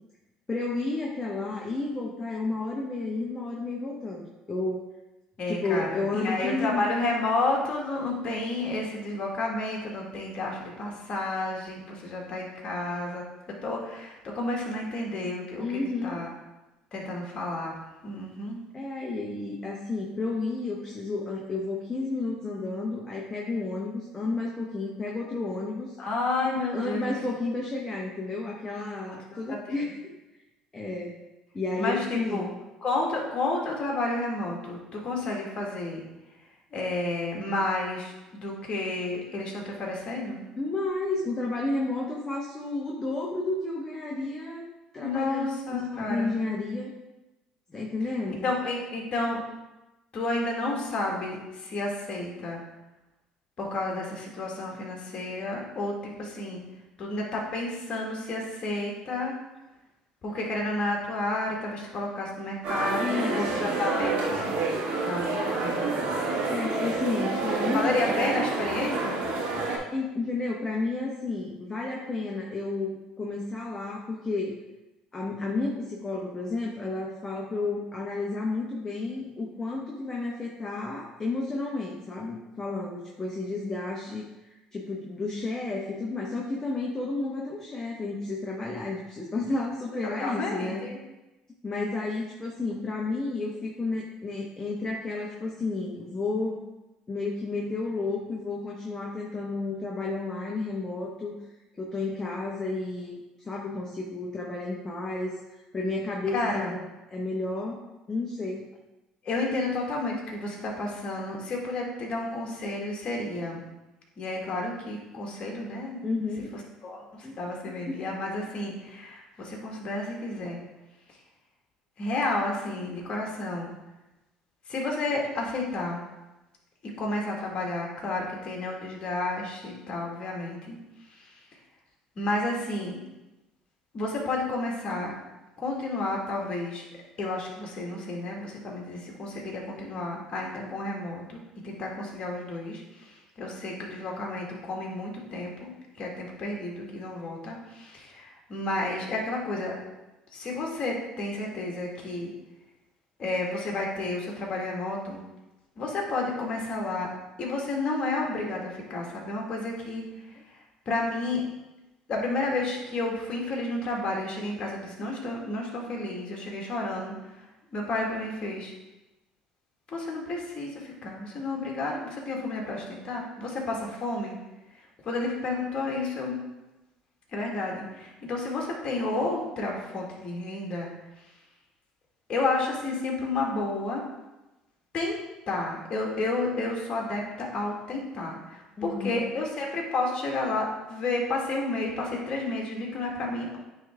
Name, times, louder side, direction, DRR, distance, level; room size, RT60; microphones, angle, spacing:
voice 1, 0.5-4.8 5.5-6.9 15.6-16.3 18.7-25.9 26.7-29.9 30.7-31.2 31.5-32.6 40.6-44.7 44.9-46.9 47.7-48.5 63.0-63.9 66.5-68.3 69.9-74.6 75.1-90.9 91.6-96.6 97.1-101.3 101.8-107.8 108.1-108.7 116.0-116.6 117.2-117.4 117.8-118.0 160.2-160.4 188.8-189.2, left 3 dB, 25° left, -2 dB, 1.0 m, -32 dB
voice 2, 5.4-13.2 13.6-16.3 16.9-17.7 18.0-18.6 26.0-27.2 29.1-29.2 29.5-29.6 31.8-32.5 32.8-36.0 36.7-40.4 45.0-46.3 48.3-49.4 50.1-52.6 53.6-56.6 57.0-59.3 60.2-64.6 65.0-65.9 67.7-69.2 90.0-91.0 106.3-106.7 109.2-113.7 114.2-116.1 116.8-120.6 122.0-123.7 124.7-126.0 127.0-130.8 131.1-131.3 132.2-133.0 133.9-135.1 135.6-136.8 137.2-141.4 141.6-145.7 146.0-149.8 150.3-152.3 153.2-155.2 155.8-157.1 157.4-160.3 160.9-161.4 162.1-168.7 169.9-174.4 175.0-176.4 177.3-180.9 182.3-184.0 184.9-185.2 185.5-193.6, left 2 dB, 45° left, -1 dB, 1.9 m, -31 dB
sound 1, 62.6-69.8, right 3 dB, 75° right, 1.7 m, -28 dB
9.0 x 3.4 x 3.6 m, 1.0 s
supercardioid pair, 90°, 2 cm